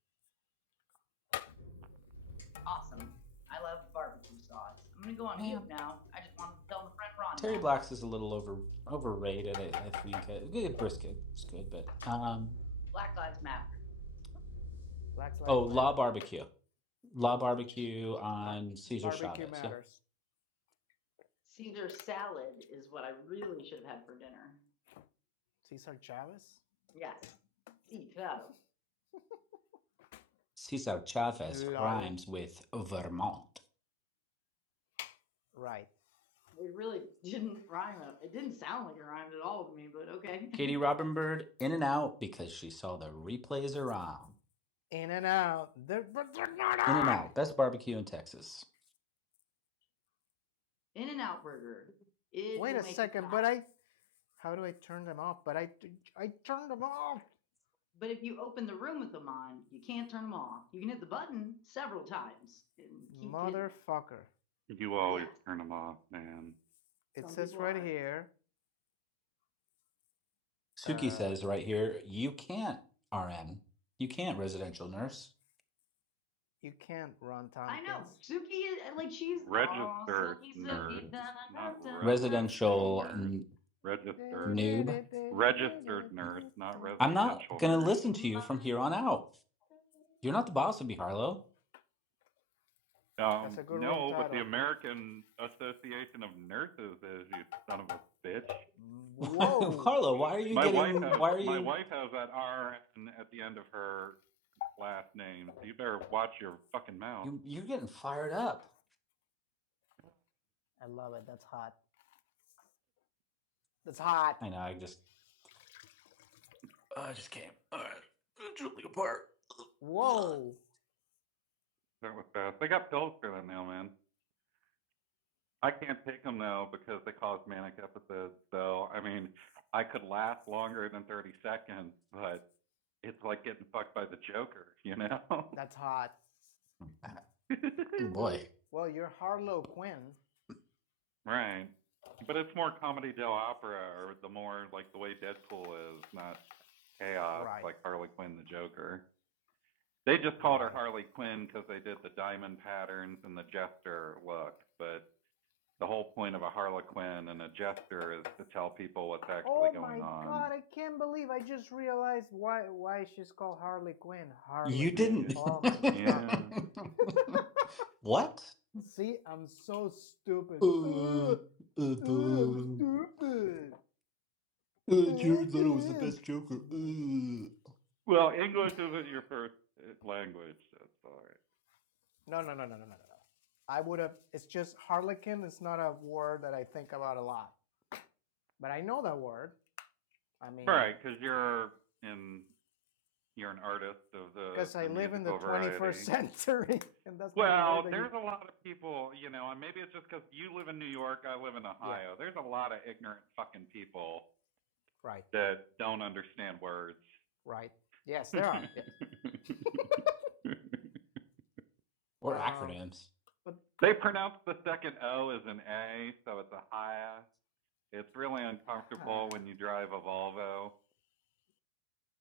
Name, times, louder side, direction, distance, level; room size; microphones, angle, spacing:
sound 1, 1.5-15.9, right 1 dB, 80° left, 2.0 m, -45 dB
voice 1, 2.6-3.1 3.5-7.6 12.9-13.6 21.5-24.6 26.9-27.2 27.9-28.5 36.5-40.8 50.9-51.9 52.3-53.4 57.9-63.7 65.1-65.3 67.2-67.9 77.7-82.8 87.9-89.1 89.7-90.2 208.4-209.3, left 8 dB, 35° left, 1.8 m, -43 dB
voice 2, 7.4-11.2 11.5-12.5 15.5-16.5 17.1-19.7 30.6-33.4 40.6-44.3 46.9-48.6 70.8-72.8 73.1-73.6 74.0-75.3 80.7-80.9 82.0-83.4 84.4-85.0 87.0-89.2 90.2-91.4 99.2-101.7 107.2-108.6 114.4-114.9 116.9-118.0 118.4-119.2 120.2-120.3 136.8-137.2 138.0-138.4 164.6-166.9 167.3-167.4 168.1-168.8 170.6-171.3 171.8-172.8 174.9-177.5 212.2-213.0, left 1 dB, 5° left, 1.0 m, -34 dB
voice 3, 9.5-10.3 10.7-10.9 11.9-12.1 15.1-15.8 18.4-18.6 19.0-19.8 24.9-25.0 25.7-26.4 27.2-27.3 27.7-27.8 29.3-29.4 30.1-30.2 31.5-32.1 35.0-35.1 35.5-35.8 44.9-47.3 52.6-53.6 54.4-57.2 63.1-64.3 67.1-68.3 70.8-71.3 76.6-78.0 84.2-87.0 93.7-94.4 97.3-98.0 98.4-99.9 101.1-101.2 104.6-104.7 105.5-105.7 106.0-106.1 110.8-111.7 113.9-114.4 115.6-115.9 119.8-120.6 135.6-136.1 138.7-140.1 142.0-142.3 146.0-146.6 147.3-147.7 150.5-150.7 158.0-158.4 159.2-166.2 167.0-167.9 168.9-171.4 172.0-173.8 175.1-176.1 176.5-176.9 182.3-183.0 183.7-187.5 187.9-188.0 188.6-189.5 189.8-189.9 190.4-190.7 194.5-198.0 201.8-202.0 205.0-205.2 207.5-207.7 208.1-208.6 209.8-210.3 212.3-212.8 213.5-213.6 218.9-219.4, left 15 dB, 55° left, 0.4 m, -37 dB
voice 4, 64.7-66.5 79.5-81.0 81.5-82.5 82.8-83.3 83.8-84.6 85.3-87.0 87.2-87.9 93.2-98.0 98.2-98.6 100.5-104.1 104.8-107.3 122.0-123.9 125.6-132.4 133.0-135.4 137.5-138.4 141.3-141.7 142.3-146.4 147.0-149.0 150.1-154.5 154.8-155.0 155.8-158.2 158.5-160.4 164.9-165.3 165.9-166.5 178.1-179.5 179.8-180.5 181.0-181.3 190.6-191.7 192.0-192.4 193.4-196.1 197.4-204.2 205.3-206.9 208.3-208.7 210.4-210.5 213.8-217.2 217.9-220.7, right 11 dB, 40° right, 0.6 m, -37 dB
11.0 x 4.9 x 4.6 m
figure-of-eight pair, 90°, 0 cm